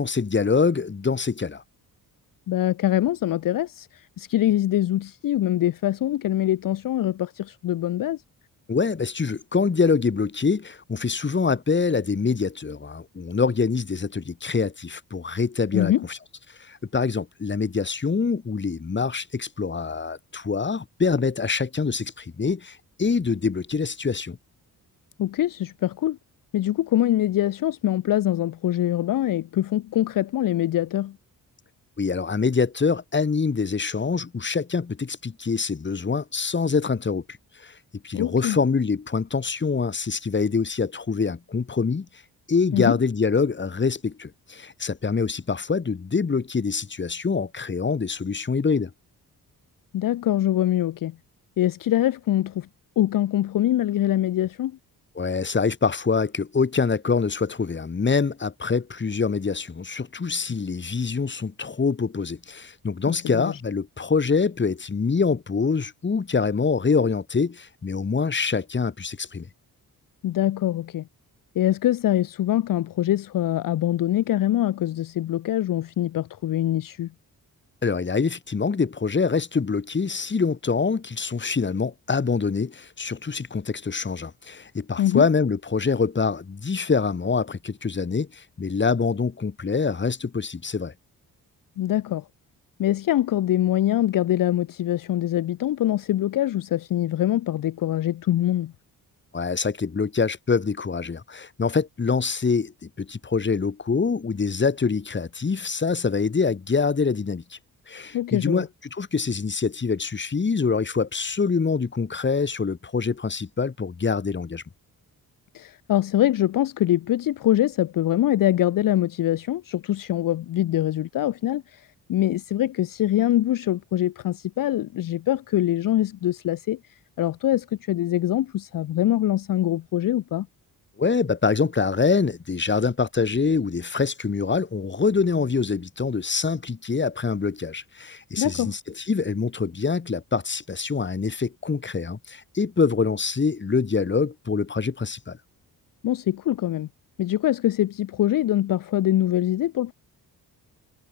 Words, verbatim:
C'est le dialogue dans ces cas-là? Bah, carrément, ça m'intéresse. Est-ce qu'il existe des outils ou même des façons de calmer les tensions et repartir sur de bonnes bases? Ouais, bah, si tu veux, quand le dialogue est bloqué, on fait souvent appel à des médiateurs, hein, ou on organise des ateliers créatifs pour rétablir la Mhm. confiance. Euh, Par exemple, la médiation ou les marches exploratoires permettent à chacun de s'exprimer et de débloquer la situation. Ok, c'est super cool. Mais du coup, comment une médiation se met en place dans un projet urbain et que font concrètement les médiateurs? Oui, alors un médiateur anime des échanges où chacun peut expliquer ses besoins sans être interrompu. Et puis il Ok. reformule les points de tension, hein, c'est ce qui va aider aussi à trouver un compromis et Mhm. garder le dialogue respectueux. Ça permet aussi parfois de débloquer des situations en créant des solutions hybrides. D'accord, je vois mieux, ok. Et est-ce qu'il arrive qu'on ne trouve aucun compromis malgré la médiation? Ouais, ça arrive parfois qu'aucun accord ne soit trouvé, hein, même après plusieurs médiations, surtout si les visions sont trop opposées. Donc dans Ah, ce c'est cas, dommage. bah, le projet peut être mis en pause ou carrément réorienté, mais au moins chacun a pu s'exprimer. D'accord, ok. Et est-ce que ça arrive souvent qu'un projet soit abandonné carrément à cause de ces blocages ou on finit par trouver une issue? Alors il arrive effectivement que des projets restent bloqués si longtemps qu'ils sont finalement abandonnés, surtout si le contexte change, hein. Et parfois Mhm. même le projet repart différemment après quelques années, mais l'abandon complet reste possible, c'est vrai. D'accord. Mais est-ce qu'il y a encore des moyens de garder la motivation des habitants pendant ces blocages ou ça finit vraiment par décourager tout le monde? Ouais, c'est vrai que les blocages peuvent décourager, hein. Mais en fait, lancer des petits projets locaux ou des ateliers créatifs, ça, ça va aider à garder la dynamique. Mais Ok, je dis-moi, vois. tu trouves que ces initiatives, elles suffisent ou alors il faut absolument du concret sur le projet principal pour garder l'engagement? Alors c'est vrai que je pense que les petits projets, ça peut vraiment aider à garder la motivation, surtout si on voit vite des résultats au final. Mais c'est vrai que si rien ne bouge sur le projet principal, j'ai peur que les gens risquent de se lasser. Alors toi, est-ce que tu as des exemples où ça a vraiment relancé un gros projet ou pas? Ouais, bah par exemple à Rennes, des jardins partagés ou des fresques murales ont redonné envie aux habitants de s'impliquer après un blocage. Et ces D'accord. initiatives, elles montrent bien que la participation a un effet concret, hein, et peuvent relancer le dialogue pour le projet principal. Bon, c'est cool quand même. Mais du coup, est-ce que ces petits projets, ils donnent parfois des nouvelles idées pour le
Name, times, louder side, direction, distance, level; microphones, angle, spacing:
voice 1, 0.0-1.6 8.7-16.2 16.6-24.4 32.0-37.2 37.6-37.8 38.0-42.1 42.5-48.9 55.2-69.5 77.8-90.9 99.3-107.6 107.9-114.6 131.0-145.4, left 5 dB, 30° left, 2.8 m, -25 dB
voice 2, 2.5-8.2 15.7-16.0 25.2-26.2 26.5-31.2 38.1-38.6 42.7-42.9 49.9-51.2 51.6-52.7 53.0-54.8 63.1-63.6 70.2-71.1 71.5-77.1 85.0-85.2 91.8-92.2 92.8-98.7 108.1-108.6 115.5-130.5 138.4-138.7 146.0-146.9 147.2-149.9, left 13 dB, 60° left, 0.7 m, -24 dB
wide cardioid pair, 130°, 38 cm